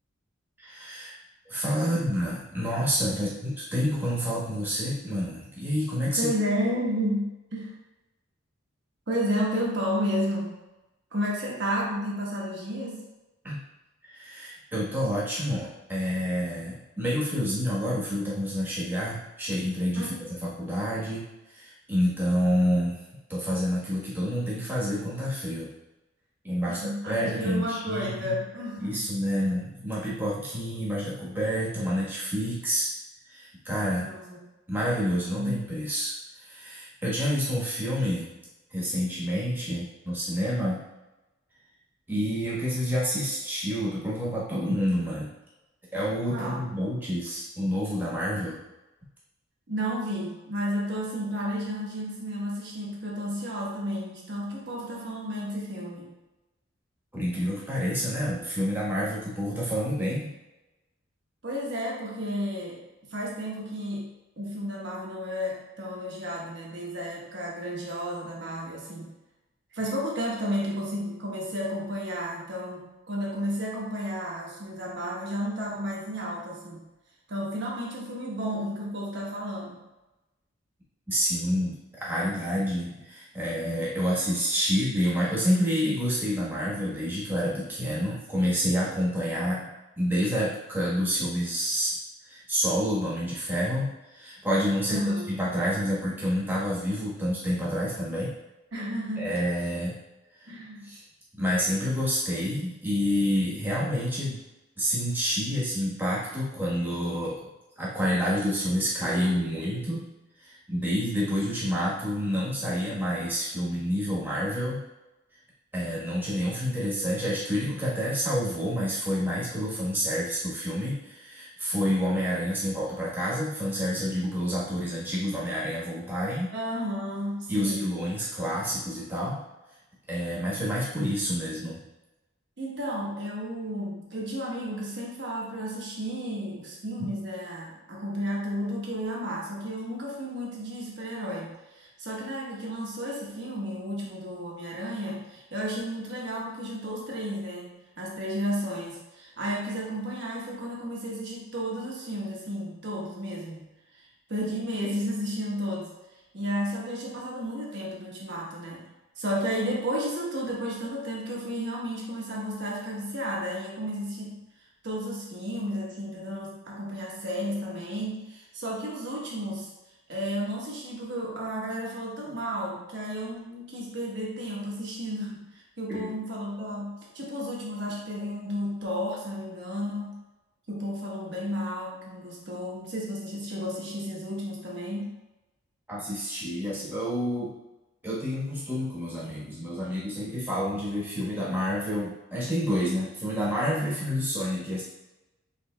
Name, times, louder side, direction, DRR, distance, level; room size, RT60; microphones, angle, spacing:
voice 1, 0.6-1.2 1.5-6.3 13.4-13.6 14.0-23.0 23.3-25.7 26.4-28.4 28.8-32.9 33.3-34.1 34.7-36.1 36.4-38.3 38.7-40.8 42.1-45.3 45.9-48.6 57.1-60.3 81.1-89.7 90.0-92.0 92.3-95.0 95.3-98.3 99.2-100.0 100.4-100.6 100.8-101.0 101.4-104.4 104.8-107.5 107.8-110.1 110.4-114.8 115.7-126.5 127.5-129.4 130.1-131.8 137.0-137.1 175.9-176.1 185.9-187.5 188.0-194.8, equal, 10° right, -7 dB, 1.2 m, -28 dB
voice 2, 6.2-7.7 9.1-10.6 11.1-13.0 19.9-20.2 26.7-29.0 34.0-34.4 35.3-35.5 46.3-46.7 49.7-56.1 61.4-62.8 63.1-64.0 64.4-69.1 69.7-76.8 77.3-79.8 94.9-95.4 98.7-99.3 100.5-100.9 126.5-127.9 132.6-153.7 154.0-154.1 154.3-155.9 156.3-158.9 159.2-164.3 164.8-169.7 170.1-180.2 180.7-185.1, equal, 60° right, -4 dB, 1.1 m, -32 dB
5.1 x 3.4 x 2.2 m, 1.0 s
head